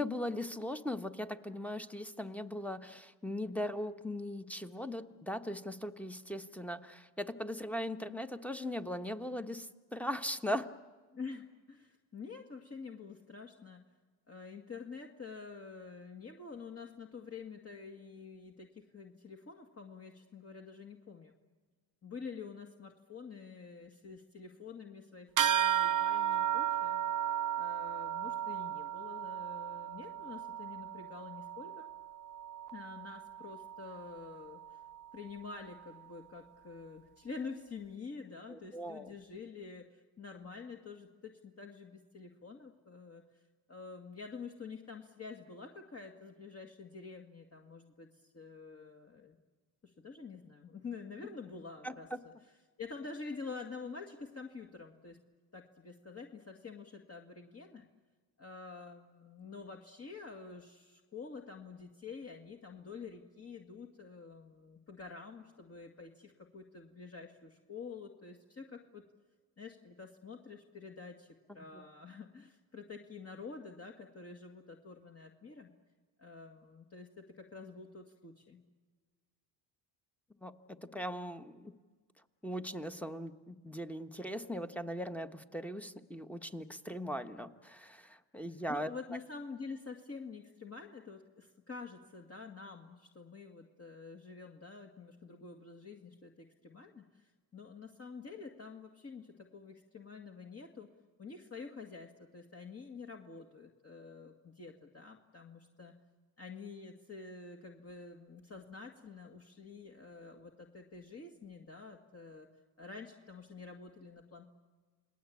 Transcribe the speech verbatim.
Было ли сложно? Вот я так понимаю, что если там не было ни дорог, ничего, да, да, то есть настолько естественно, я так подозреваю, интернета тоже не было. Не было ли страшно? Нет, вообще не было страшно. Э, интернета не было, но у нас на то время-то и, и таких э, телефонов, по-моему, я, честно говоря, даже не помню. Были ли у нас смартфоны с, с телефонами, с Wi-Fi, Wi-Fi и прочее? Э, может, и не было. Э, Нет, у нас это не напрягало нисколько. Э, Нас просто принимали как бы как э, членов семьи, да, то есть люди Вау. жили нормально, тоже точно так же без телефонов. Э, э, Я думаю, что у них там связь была какая-то с ближайшей деревней, там, может быть, э, слушай, даже не знаю, наверное, была, раз. э, Я там даже видела одного мальчика с компьютером, то есть, так тебе сказать, не совсем уж это аборигены. Э, Но вообще э, школы там у детей, они там вдоль реки идут эм, по горам, чтобы пойти в какую-то ближайшую школу. То есть все как вот, знаешь, когда смотришь передачи Ага. про, про такие народы, да, которые живут оторванные от мира, эм, то есть это как раз был тот случай. Ну, это прям очень на самом деле интересно. И вот я, наверное, повторюсь, и очень экстремально. Ну, Я вот на самом деле совсем не экстремально. Это вот с- кажется, да, нам, что мы вот э, живем, да, немножко другой образ жизни, что это экстремально. Но на самом деле там вообще ничего такого экстремального нету. У них свое хозяйство, то есть они не работают э, где-то, да, потому что они ц- как бы сознательно ушли э, вот от этой жизни, да, от, э, раньше, потому что они работали на плантациях,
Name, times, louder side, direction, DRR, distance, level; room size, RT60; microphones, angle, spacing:
voice 1, 0.0-10.7 38.5-39.1 51.8-52.2 71.7-71.8 80.4-81.7 82.4-88.9, equal, 5° left, 8 dB, 1.3 m, -39 dB
voice 2, 11.1-13.8 14.3-21.3 22.0-27.0 27.6-31.9 32.7-34.8 35.1-43.4 43.7-49.4 49.8-52.1 52.8-55.2 55.5-57.9 58.4-69.0 69.6-75.7 76.2-78.6 88.7-100.9 101.2-105.9 106.4-112.5 112.8-114.5, left 4 dB, 30° left, 3 dB, 2.1 m, -48 dB
sound 1, 25.4-35.2, right 10 dB, 40° right, 0.8 m, -35 dB
29.0 x 20.0 x 8.5 m, 1.4 s
cardioid pair, 100°, 47 cm